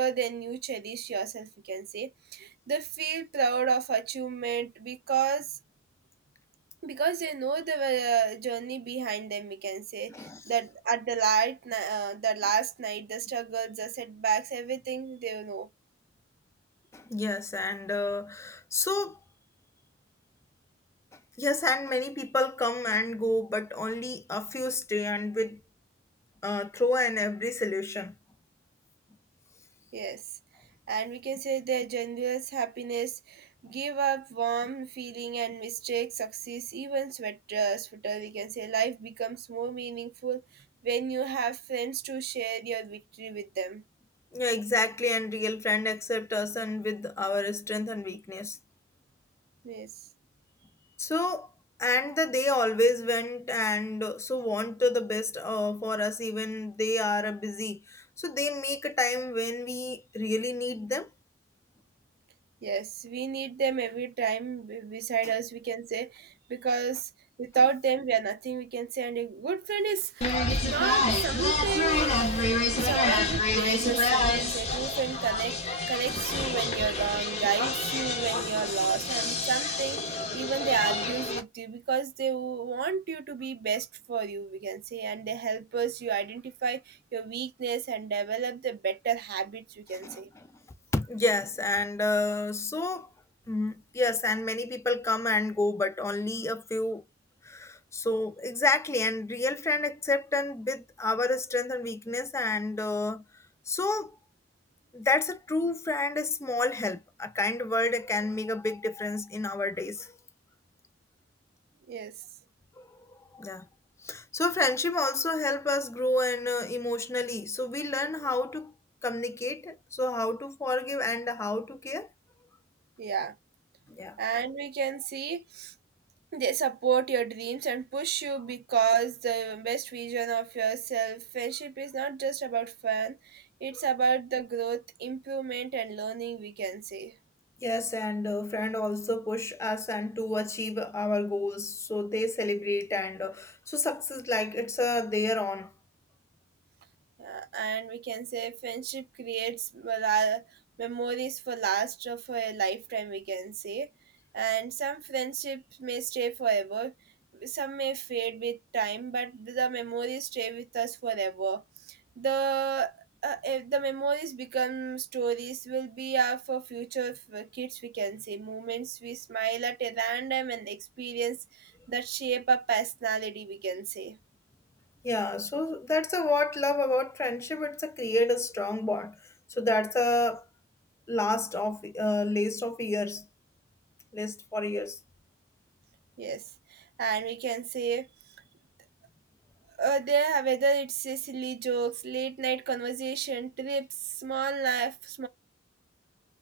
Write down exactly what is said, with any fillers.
then you cherish yourself, we can say. They feel proud of achievement because because they know the uh, journey behind them, we can say. That at the last ni- uh, the last night, the struggles, the setbacks, everything they know. Yes, and uh, so yes, and many people come and go, but only a few stay and with uh, throw and every solution. Yes, and we can say their generous happiness give up warm feeling and mistakes, success, even sweater, sweater. We can say life becomes more meaningful when you have friends to share your victory with them. Yeah, exactly. And real friend accept us and with our strength and weakness. Yes. So and the, they always went and so want to the best uh, for us even they are busy. So they make a time when we really need them. Yes, we need them every time b- beside us, we can say, because without them, we are nothing, we can say. And a good friend is is not something, someone who praises you, we can say. True friend connect connects you when you're wrong, guides you when you're lost, and something even they argues with you because they w- want you to be best for you, we can say, and they help us you identify your weakness and develop the better habits, we can say. Yes, and uh, so mm, yes, and many people come and go, but only a few. So exactly, and real friend accept and with our strength and weakness, and uh, so that's a true friend. A small help, a kind word can make a big difference in our days. Yes. Yeah. So friendship also help us grow and uh, emotionally. So we learn how to communicate, so how to forgive and how to care. Yeah. Yeah. And we can see they support your dreams and push you because the best vision of yourself. Friendship is not just about fun, it's about the growth, improvement, and learning, we can say. Yes, and uh, friend also push us and to achieve our goals. So they celebrate and uh, so success like it's uh, their own. Uh, and we can say friendship creates mora- memories for last of a lifetime, we can say. And some friendships may stay forever, some may fade with time, but the memories stay with us forever. The uh, if the memories become stories will be our for future f- kids, we can say. Moments we smile at a random and experience that shape a personality, we can say. Yeah, so that's a what love about friendship. It's a create a strong bond. So that's a last of uh, list of years, list for years. Yes, and we can say uh, they have whether it's a silly jokes, late night conversation, trips, small life, small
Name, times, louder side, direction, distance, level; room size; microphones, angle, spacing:
voice 1, 0.0-5.5 6.8-15.7 29.9-30.2 30.9-40.4 40.8-43.8 49.6-49.9 62.6-67.1 67.4-72.1 72.8-80.0 80.3-90.3 111.9-112.1 123.0-123.3 124.2-125.7 126.3-137.2 147.2-150.4 150.8-153.9 154.3-156.9 157.4-161.6 162.2-162.9 163.2-174.2 186.2-186.4 186.7-188.1 189.8-193.9 194.2-195.3, right 6 dB, 55° right, 0.4 m, -30 dB
voice 2, 10.1-10.4 16.9-19.2 21.4-25.6 26.4-28.1 44.3-48.6 51.0-51.5 51.8-61.1 70.9-71.0 89.9-90.5 90.9-93.1 93.5-97.0 97.4-103.2 103.7-104.2 104.9-110.1 112.8-112.9 113.3-113.7 114.0-118.7 119.0-122.1 123.9-124.2 133.7-133.8 137.6-145.7 175.0-179.2 179.5-180.4 181.1-183.2 184.1-185.0, left 2 dB, 15° left, 0.4 m, -29 dB
wildwood moreyraceawinner, 70.2-81.4, left 2 dB, 35° left, 0.9 m, -28 dB
3.4 x 2.2 x 2.3 m
head